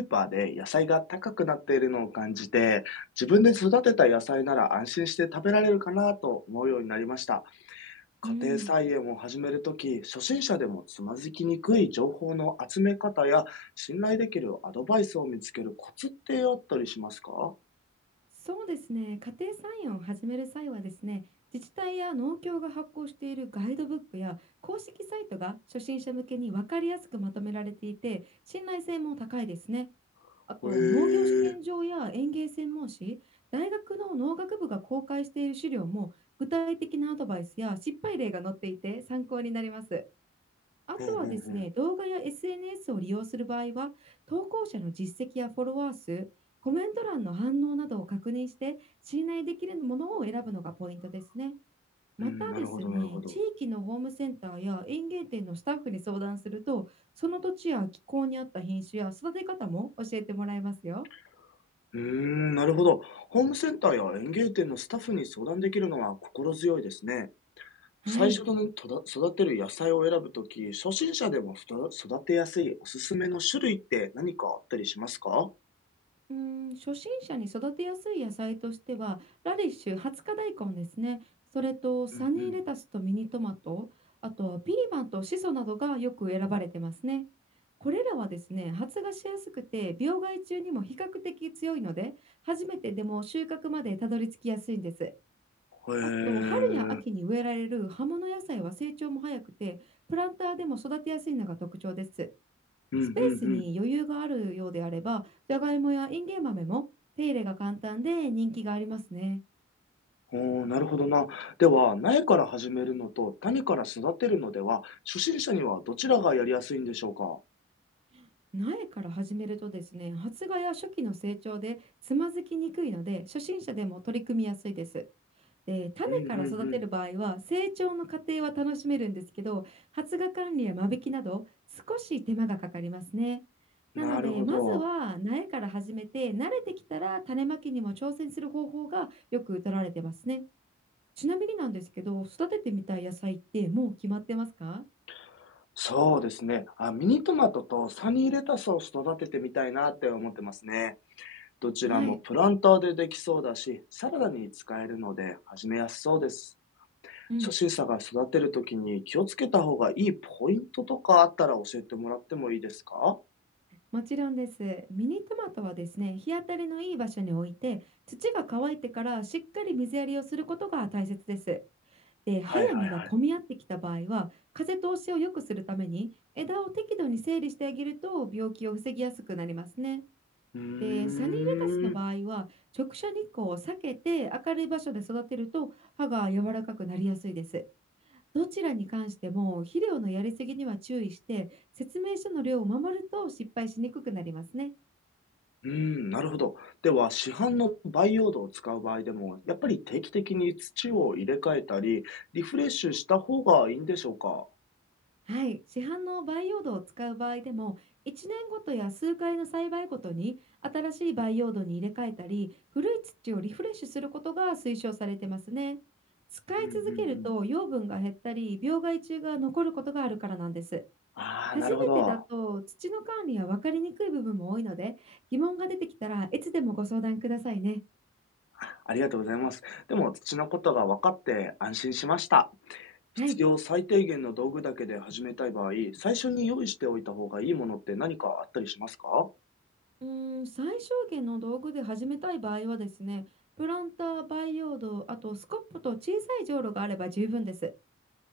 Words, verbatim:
ーパーで野菜が高くなっているのを感じて、自分で育てた野菜なら安心して食べられるかなと思うようになりました。家庭うん。菜園を始めるとき、初心者でもつまずきにくい情報の集め方や信頼できるアドバイスを見つけるコツってあったりしますか？そうですね。家庭菜園を始める際はですね、自治体や農協が発行しているガイドブックや公式サイトが初心者向けに分かりやすくまとめられていて、信頼性も高いですね。あへと、農業試え、験場や園芸専門誌、大学の農学部が公開している資料も具体的なアドバイスや失敗例が載っていて参考になります。あうんうとはですね、んうん。動画や エスエヌエス を利用する場合は、投稿者の実績やフォロワー数、コメント欄の反応などを確認して、信頼できるものを選ぶのがポイントですね。またうん、なでるほど、なるほすね、地ど。域のホームセンターや園芸店のスタッフに相談すると、その土地や気候に合った品種や育て方も教えてもらえますよ。うーん、なるほど。ホームセンターや園芸店のスタッフに相談できるのは心強いですね。はい。最初のとだ育てる野菜を選ぶとき、初心者でもふた育てやすいおすすめの種類って何かあったりしますか？うーん、初心者に育てやすい野菜としては、ラディッシュ、ハツカ大根ですね。それと、サニーレうんうん。タスとミニトマト、あとピーマンとシソなどがよく選ばれてますね。これらはですね、発芽しやすくて、病害虫にも比較的強いので、初めてでも収穫までたどり着きやすいんです。へあと、春やえ。秋に植えられる葉物野菜は成長も早くて、プランターでも育てやすいのが特徴です。うんうんスペースうん。に余裕があるようであれば、じゃがいもやインゲン豆も手入れが簡単で人気がありますね。おー、なるほどな。では、苗から始めるのと種から育てるのでは、初心者にはどちらがやりやすいんでしょうか？苗から始めるとですね、発芽や初期の成長でつまずきにくいので、初心者でも取り組みやすいです。で、うん種から育てるうんうん。場合は成長の過程は楽しめるんですけど、発芽管理や間引きなど少し手間がかかりますね。なのなるで、まずほど。は苗から始めて、慣れてきたら種まきにも挑戦する方法がよく取られてますね。ちなみになんですけど、育ててみたい野菜ってもう決まってますか？そうですね。あ、ミニトマトとサニーレタスを育ててみたいなって思ってますね。どちらもはい。プランターでできそうだし、サラダに使えるので始めやすそうです。うん。初心者が育てるときに気をつけた方がいいポイントとかあったら教えてもらってもいいですか？もちろんです。ミニトマトはですね、日当たりのいい場所に置いて、土が乾いてからしっかり水やりをすることが大切です。で、葉はいやはいはい。実が混み合ってきた場合は、風通しを良くするために、枝を適度に整理してあげると病気を防ぎやすくなりますね。うーで、サニーレタスのん。場合は、直射日光を避けて明るい場所で育てると葉が柔らかくなりやすいです。どちらに関しても肥料のやりすぎには注意して、説明書の量を守ると失敗しにくくなりますね。うーん、なるほど。では、市販の培養土を使う場合でも、やっぱり定期的に土を入れ替えたり、リフレッシュした方がいいんでしょうか？はい、市販の培養土を使う場合でも、いちねんごとや数回の栽培ごとに新しい培養土に入れ替えたり、古い土をリフレッシュすることが推奨されてますね。使うんうんうい続けるん。と養分が減ったり、病害虫が残ることがあるからなんです。ああ、なるほ初めてだど。と土の管理は分かりにくい部分も多いので、疑問が出てきたらいつでもご相談くださいね。ありがとうございます。でも、土のことが分かって安心しました。はい。必要最低限の道具だけで始めたい場合、最初に用意しておいた方がいいものって何かあったりしますか？うーん、最小限の道具で始めたい場合はですね、プランター、培養土、あとスコップと小さいじょうろがあれば十分です。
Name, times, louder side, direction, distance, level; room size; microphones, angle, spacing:
voice 1, 0.0-7.4 7.7-17.5 30.6-31.5 41.0-41.6 52.2-53.4 61.9-67.3 68.1-75.5 82.1-82.5 95.8-97.0 102.9-103.6 110.3-117.4 126.1-126.8 134.0-134.8 145.1-145.3 145.8-150.9 151.2-156.5 157.0-163.2 172.5-173.1 180.5-182.0 195.6-204.4 216.6-217.3 221.2-222.2 228.6-232.9 233.4-239.3, left 5 dB, 65° left, 0.3 m, -28 dB
voice 2, 8.2-8.7 18.5-21.2 21.8-24.3 24.6-24.8 25.1-28.2 28.5-29.9 30.6-33.2 33.5-36.1 36.5-40.0 40.9-45.1 45.3-46.2 46.6-48.7 49.1-51.5 52.2-56.8 57.2-61.1 68.0-68.4 76.3-81.2 81.5-83.9 84.4-87.2 87.8-92.1 92.5-95.1 96.0-99.8 100.1-101.6 101.8-102.3 103.2-105.2 105.5-106.8 107.2-109.4 118.1-118.3 118.5-121.8 122.1-125.0 125.7-131.4 131.7-133.4 134.0-140.4 141.2-144.8 151.8-152.2 157.3-157.5 163.9-167.8 168.1-171.6 172.3-173.4 173.7-174.3 174.5-176.1 176.4-180.0 180.8-182.4 182.7-185.7 186.0-187.6 188.3-191.5 191.9-194.7 205.3-207.7 208.2-210.3 210.6-212.5 212.8-213.0 213.2-215.8 216.5-220.8 221.5-227.8 233.2-233.4 240.0-243.2 243.6-247.7, right 2 dB, 30° right, 0.4 m, -32 dB
3.1 x 2.1 x 3.0 m
head